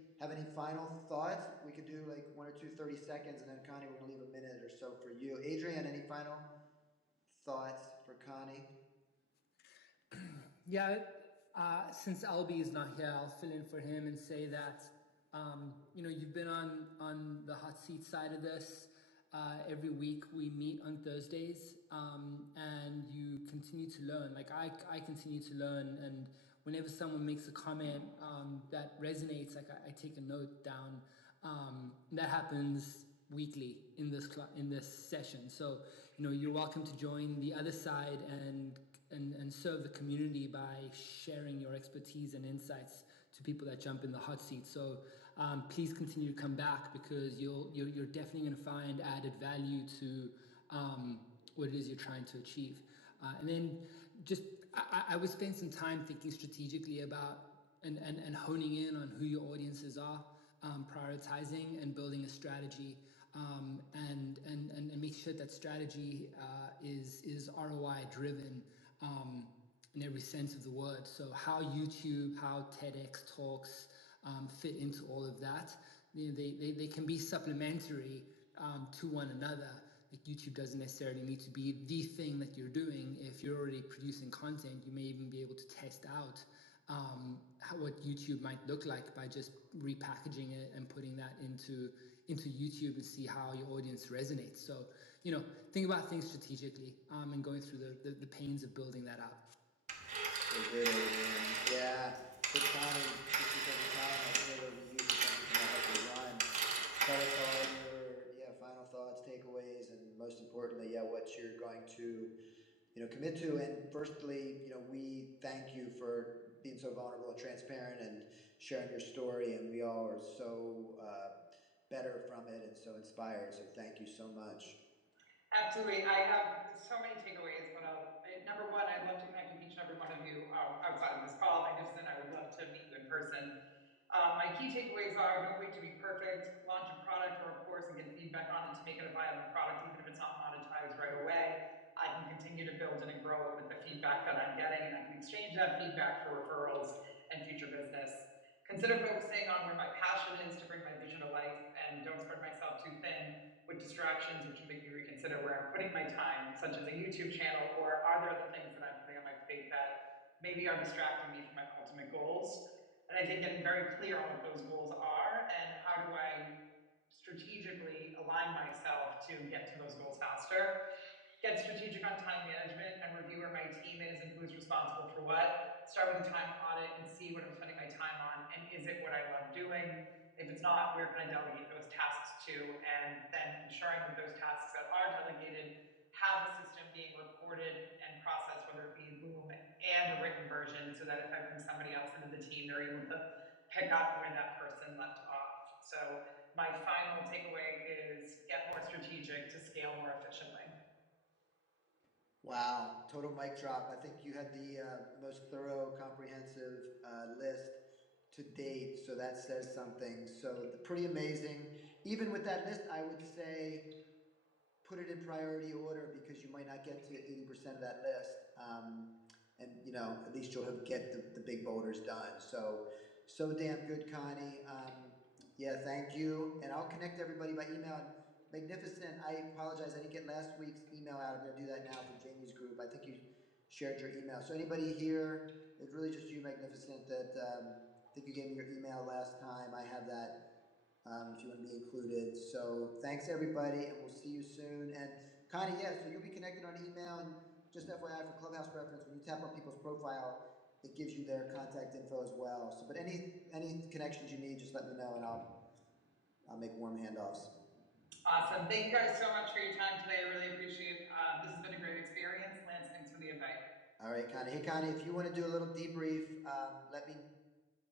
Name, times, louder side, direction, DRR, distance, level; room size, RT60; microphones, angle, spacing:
voice 1, 0.2-6.4 7.4-8.6 100.3-102.1 102.4-106.5 107.0-112.7 113.0-121.6 121.9-124.7 202.4-207.7 208.3-213.8 214.8-219.1 219.6-225.1 225.6-228.1 228.5-233.2 233.7-235.4 235.8-237.8 238.1-240.3 241.0-245.1 245.5-247.3 247.7-250.4 250.8-255.4 256.4-257.5 264.0-267.2, equal, ahead, 1 dB, 1.4 m, -45 dB
voice 2, 9.6-14.7 15.3-33.0 33.3-38.7 39.1-51.2 51.6-54.4 54.7-57.4 57.8-60.3 60.6-69.5 69.9-78.2 78.5-99.3, left 4 dB, 55° left, 12 dB, 0.5 m, -44 dB
Telephone, 99.9-104.6 104.9-107.8, right 4 dB, 40° right, 1.3 m, -37 dB
voice 3, 125.5-133.5 134.1-136.4 136.6-141.6 142.0-148.1 148.6-153.3 153.7-159.9 160.4-162.6 163.1-166.5 167.1-171.2 171.4-175.5 175.9-180.0 180.4-185.7 186.1-186.5 186.7-193.2 193.7-195.5 195.8-196.2 196.5-198.2 198.5-200.7 255.3-255.4 258.2-263.6, right 2 dB, 65° right, 0 dB, 2.4 m, -40 dB
14.5 x 6.6 x 5.3 m, 1.2 s
head